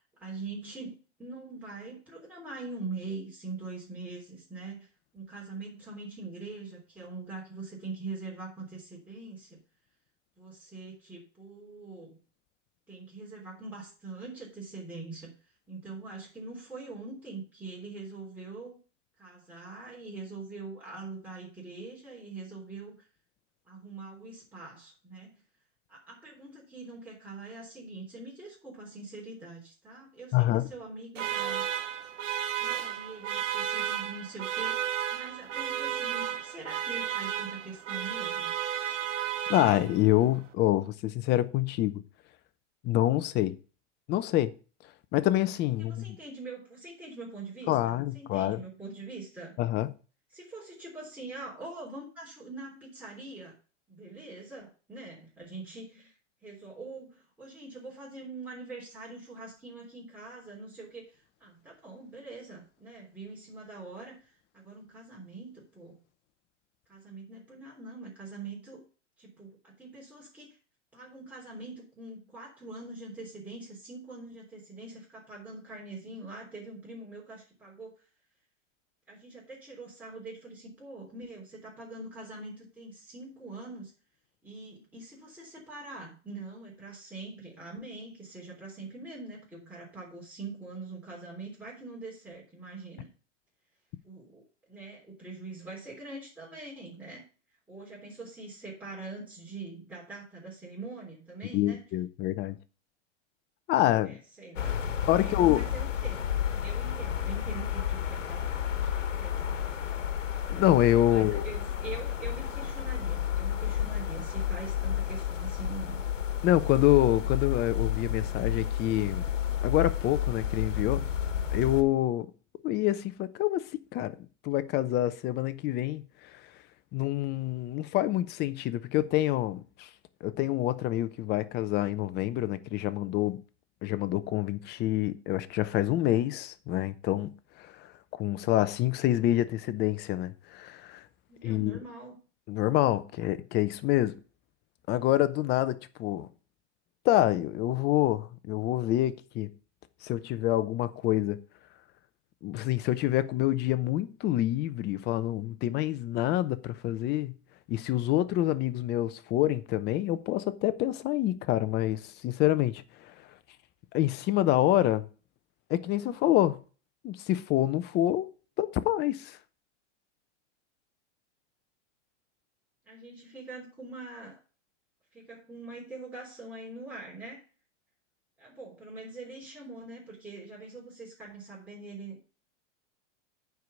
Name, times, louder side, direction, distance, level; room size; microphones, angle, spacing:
voice 1, 0.2-4.9 5.1-9.6 10.4-12.2 12.9-15.3 15.7-18.8 19.2-23.1 23.7-25.4 25.9-31.6 32.6-38.5 45.8-49.6 50.3-53.5 53.9-56.1 56.4-66.0 66.9-68.8 69.2-70.6 70.9-77.9 79.1-83.9 84.4-93.1 94.0-97.2 97.7-101.8 104.0-104.9 105.2-108.6 109.2-109.6 111.0-116.0 141.3-142.2 172.9-174.4 175.1-177.4 178.4-182.2, right 3 dB, 5° right, 3.6 m, -43 dB
voice 2, 30.3-30.7 39.5-42.0 42.8-43.6 44.1-44.5 45.1-46.2 47.7-48.6 49.6-49.9 101.5-102.6 103.7-104.2 105.1-105.6 110.5-111.4 116.4-119.2 119.6-121.1 121.5-122.3 122.6-124.2 124.4-126.0 126.3-126.4 126.9-129.9 130.2-133.4 133.8-137.3 137.6-141.0 141.4-141.8 142.5-144.1 144.9-146.3 147.0-149.5 150.0-151.4 152.4-157.3 157.7-163.1 163.9-165.1 165.7-166.6 167.0-168.3 168.6-169.4, left 14 dB, 30° left, 0.7 m, -27 dB
sound 1, 31.1-40.2, right 10 dB, 90° right, 1.3 m, -33 dB
sound 2, 104.6-121.8, left 9 dB, 85° left, 1.3 m, -31 dB
9.4 x 4.8 x 7.0 m
hypercardioid pair, 125°, 37 cm